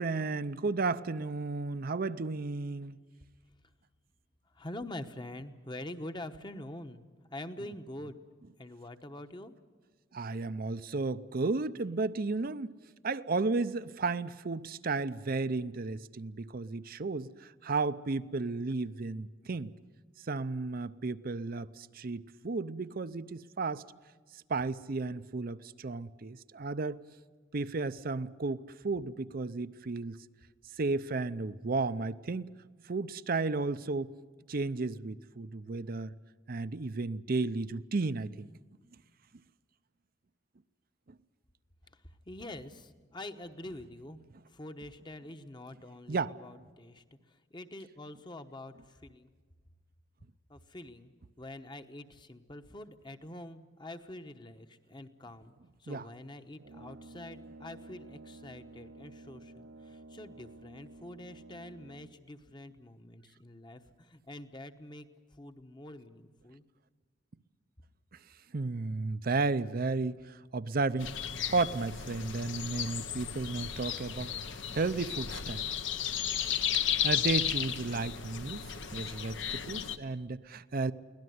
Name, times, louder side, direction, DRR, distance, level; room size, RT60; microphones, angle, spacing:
voice 1, 0.0-3.0 10.1-12.7 13.0-19.7 20.2-23.8 24.3-27.0 27.5-30.2 30.8-32.5 32.8-34.1 34.5-36.1 36.5-38.5 46.1-46.3 55.9-56.0 68.5-71.1 71.4-75.7 76.8-80.9, right 3 dB, 50° right, 13 dB, 0.6 m, -33 dB
voice 2, 4.5-8.3 8.6-9.5 41.9-44.2 44.5-49.3 50.5-51.1 51.4-55.5 55.8-65.1 65.3-66.6, left 1 dB, 25° left, 8 dB, 1.0 m, -46 dB
Brass instrument, 56.6-62.4, right 2 dB, 65° right, 0.9 m, -52 dB
sound 1, 71.0-80.0, left 9 dB, 75° left, 1.1 m, -34 dB
23.5 x 17.5 x 9.4 m, 1.4 s
head